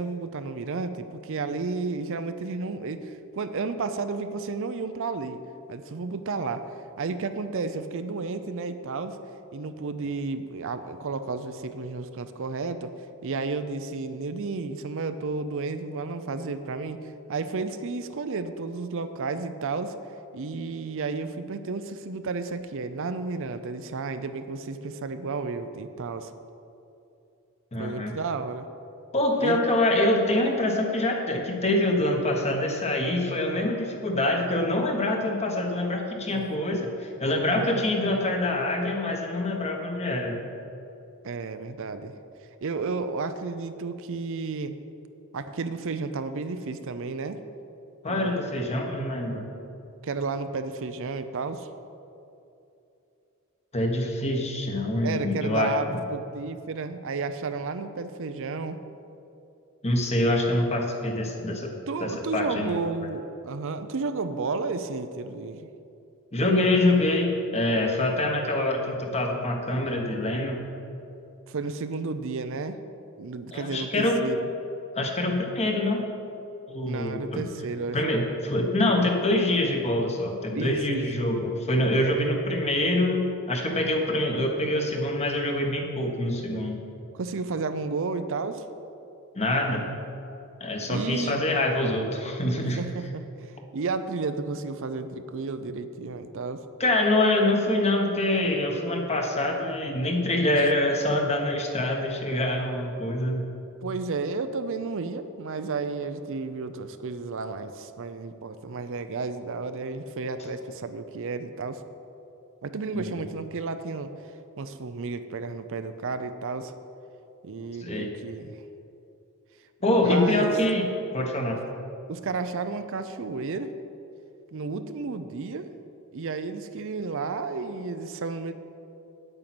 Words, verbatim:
vamos botar no Mirante, porque ali, geralmente eles não... Ele, quando, ano passado eu vi que vocês não iam pra ali. Aí eu disse, eu vou botar lá. Aí o que acontece? Eu fiquei doente, né, e tal, e não pude a, colocar os versículos nos cantos corretos. E aí eu disse, Nildinho, Samuel, eu tô doente, vai não fazer pra mim? Aí foi eles que escolheram todos os locais e tal. E aí eu fui pra então, se botar isso aqui, aí lá no Mirante. Eu disse, ah, ainda bem que vocês pensaram igual eu e tal. Foi uhum. muito da hora. Pô, pior que eu, eu tenho a impressão que já que teve o do ano passado, esse aí foi a mesma dificuldade, que eu não lembrava do ano passado, eu lembrava que tinha coisa. Eu lembrava que eu tinha ido atrás da águia, mas eu não lembrava onde era. É verdade. Eu, eu acredito que aquele do feijão tava bem difícil também, né? Qual era do feijão? Eu não lembro. Que era lá no pé de feijão e tal. Pé de feijão? Era, que era da árvore frutífera, aí acharam lá no pé de feijão. Não sei, eu acho que eu não participei desse, dessa, tu, dessa tu parte. Jogou, uhum, tu jogou bola esse tiro? Joguei, joguei. É, foi até naquela hora que tu tava com a câmera de Leno. Foi no segundo dia, né? Quer dizer, acho, no que era, acho que era o primeiro, não? O, não, era o terceiro. Acho. Primeiro, foi, não, teve dois dias de bola só. Teve Isso. dois dias de jogo. Foi no, eu joguei no primeiro. Acho que eu peguei, o, eu peguei o segundo, mas eu joguei bem pouco no segundo. Conseguiu fazer algum gol e tal? Nada. É, só quis fazer raiva aos outros. E a trilha, tu conseguiu fazer tranquilo, direitinho e tal? Cara, não, eu não fui não, porque eu fui ano passado e nem trilha era só andar na estrada e chegar a uma coisa. Pois é, eu também não ia, mas aí a gente viu outras coisas lá mais, mais importantes, mais legais e da hora, e a gente foi atrás pra saber o que era e tal. Mas também não gostei muito não, porque lá tinha umas formigas que pegavam no pé do cara e tal. E que... Pô, e pior que... Pode falar. Os caras acharam uma cachoeira no último dia, e aí eles queriam ir lá e eles estavam no meio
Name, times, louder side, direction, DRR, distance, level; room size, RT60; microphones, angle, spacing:
voice 1, 0.0-5.4 5.7-9.2 9.5-12.9 13.2-20.0 20.3-26.3 27.8-28.7 29.4-29.6 36.3-36.6 37.6-37.7 38.0-38.2 41.2-42.1 42.6-44.8 45.3-47.4 48.1-48.4 50.0-51.7 55.0-58.8 61.9-65.7 71.5-72.8 73.2-74.5 76.8-78.0 80.5-81.2 87.1-88.6 90.9-91.5 92.6-96.6 100.6-100.7 103.8-111.8 112.6-114.1 114.6-116.7 117.4-118.6 120.0-120.5 122.1-123.7 124.5-125.7 126.1-128.5, right 4 dB, 60° right, 10 dB, 0.5 m, -32 dB
voice 2, 27.7-28.1 29.1-40.4 48.0-49.4 53.7-56.0 59.8-61.7 62.0-62.8 66.3-70.6 73.5-74.2 74.9-76.0 76.7-77.5 77.9-86.8 89.3-89.8 90.6-92.8 96.8-103.5 112.9-113.1 117.8-118.1 119.8-120.9 121.1-121.6, left 1 dB, 30° left, 2 dB, 1.4 m, -25 dB
8.9 x 8.8 x 6.1 m, 2.8 s
head